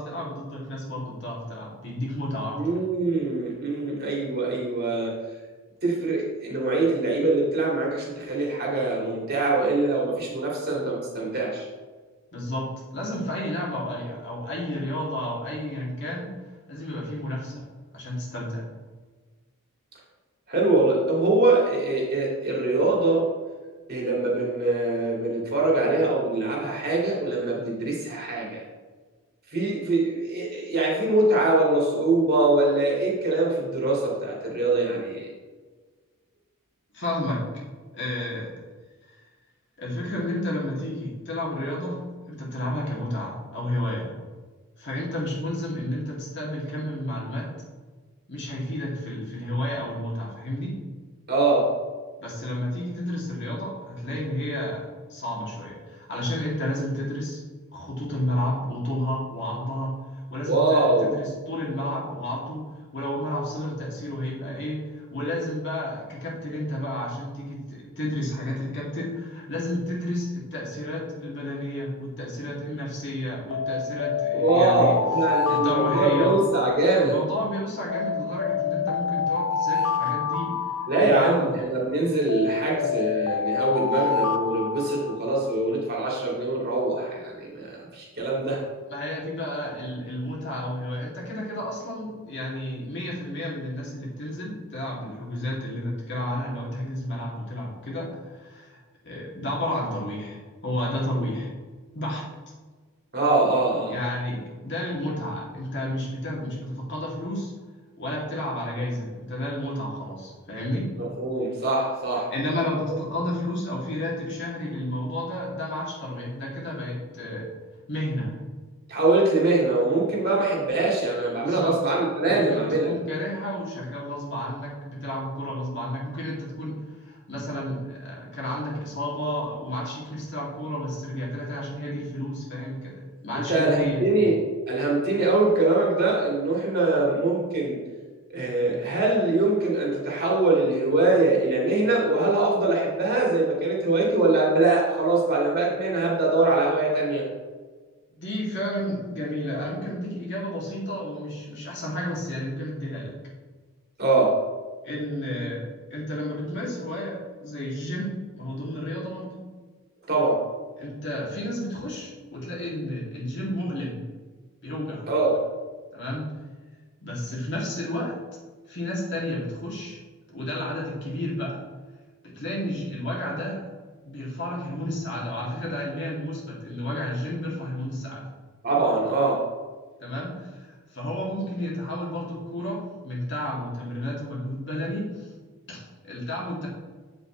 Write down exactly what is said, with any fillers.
آه بالضبط، في ناس برضه بتعرف تلعب، بيدّيك متعة أكتر. إمم، إمم، أيوه، أيوه. تفرق نوعية اللعيبة اللي بتلعب معاك عشان تخلّي الحاجة ممتعة، وإلا لو ما فيش منافسة أنت ما بتستمتعش. بالضبط، لازم في أي لعبة أو أي أو أي رياضة أو أيًا كان، لازم يبقى في منافسة عشان تستمتع. حلو والله. طب هو آآ آآ الرياضة آآ لمّا بن بنتفرّج عليها أو بنلعبها حاجة، ولمّا بندرسها حاجة، في في آآ يعني في متعة والّا صعوبة والّا إيه الكلام في الدراسة بتاعة الرياضة يعني؟ فاهمك. آآ الفكرة إن أنت لمّا تيجي تلعب رياضة، أنت بتلعبها كمتعة أو هواية، فأنت مش مُلزم إن أنت تستقبل كَم من معلومات مش هيفيدك في ال في الهواية أو المتعة، فاهمني؟ آه. بس لمّا تيجي تدرس الرياضة، هتلاقي إن هي صعبة شوية، علشان أنت لازم تدرس خطوط الملعب وطولها وعرضها، ولازم ت واو! تدرس طول الملعب وعرضه، ولو الملعب صغر تأثيره هيبقى إيه، ولازم بقى ككابتن أنت بقى عشان تيجي ت تدرس حاجات الكابتن، لازم تدرس التأثيرات البدنية والتأثيرات النفسية والتأثيرات آآ يعني واو! يعني الموضوع الترويحية. بيوسع جامد. الموضوع بيوسع جامد لدرجة إن أنت ممكن تقعد تذاكر الحاجات دي لا يا عم، آآ إحنا بننزل حجز نهوّي دماغنا ونتبسط وخلاص وندفع العشرة جنيه ونروّح، يعني ما فيش الكلام ده. ما هي دي بقى ال المتعة أو الهواية، أنت كده، كده أصلًا يعني مية في المية من الناس اللي بتنزل تلعب الحجوزات اللي أنت بتتكلم عنها، اللي هو تحجز ملعب وتلعب وكده، آآ ده عبارة عن ترويح، هو ده ترويح بحت. آه، آه، آه. يعني ده للمتعة، أنت مش بت مش بتتقاضى فلوس ولا بتلعب على جايزة، أنت ده للمتعة وخلاص، فاهمني؟ مفهوم، صح، صح. إنما لو بتتقاضى فلوس أو في راتب شهري للموضوع ده، ده ما عادش ترويح، ده كده بقت آه، مهنة. اتحوّلت لمهنة وممكن بقى ما أحبهاش، يعني أنا باعملها غصب بالضبط، عني، فلازم ممكن أعملها. تكون كارهها وشغال غصب عنك، بتلعب الكورة غصب عنك، ممكن أنت تكون مثلًا آآ، كان عندك إصابة وما عادش ليك نِفْس تلعب كورة، بس رجعت لها تاني عشان هي دي الفلوس، فاهم كده، ما أنت عادش في نيّة. ألهمتني ألهمتني أوي بكلامك ده، إنه إحنا ممكن آآ هل يمكن أن تتحوّل الهواية إلى مهنة، وهل هافضل أحبها زي ما كانت هوايتي والّا ب لأ خلاص بعد ما بقت مهنة هابدأ أدوّر على هواية تانية؟ دي فعلًا جميلة، أنا ممكن أدّيك إجابة بسيطة ومش مش أحسن حاجة، بس يعني ممكن أدّيها لك، آه. إن آه، أنت لمّا بتمارس هواية زي الgym، ما هو ضمن الرياضة برضه، طبعًا. أنت في ناس بتخش وتلاقي إن الgym مؤلم، بيوجع، آه. تمام؟ بس في نفس الوقت في ناس تانية بتخش، وده العدد الكبير بقى، بتلاقي إن الج الوجع ده بيرفع لك هرمون السعادة، وعلى فكرة ده علميًا مُثبت إن وجع الجيم بيرفع هرمون السعادة، طبعًا، آه. تمام؟ فهو ممكن يتحول برضه الكورة من تعب وتمرينات ومجهود بدني لتعب والت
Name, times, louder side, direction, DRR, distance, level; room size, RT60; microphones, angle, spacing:
voice 1, 0.0-2.8 12.3-16.3 16.7-17.7 17.9-18.7 36.9-37.5 37.9-38.5 39.8-42.0 42.3-44.1 44.8-47.5 48.3-50.8 52.2-57.4 57.7-60.0 60.3-62.7 62.9-75.0 75.4-76.3 77.0-80.6 81.0-81.5 88.9-98.8 99.0-101.5 101.9-102.3 103.9-107.5 108.0-110.9 112.3-117.5 117.9-118.3 121.4-121.7 122.3-134.2 148.1-153.1 154.8-159.4 160.8-164.0 164.6-165.1 165.9-166.3 167.0-168.2 168.7-170.0 170.3-171.6 172.2-173.6 174.0-178.3 180.0-185.3 185.7-186.7, left 1 dB, 55° left, -4 dB, 2.6 m, -31 dB
voice 2, 2.6-5.1 5.8-11.7 20.5-23.2 23.9-28.6 29.5-35.3 51.3-51.7 60.4-61.1 74.3-77.2 80.9-88.6 103.1-103.9 111.2-112.3 118.9-122.9 133.3-134.4 134.7-137.8 138.3-147.2 154.0-154.3 160.1-160.4 165.1-165.3 178.6-179.4, right 2 dB, 45° right, -3 dB, 2.3 m, -23 dB
Alarm, 73.5-77.2 77.9-81.6 82.3-85.5, left 6 dB, 85° left, 0.6 m, -27 dB
8.9 x 7.5 x 3.2 m, 1.4 s
head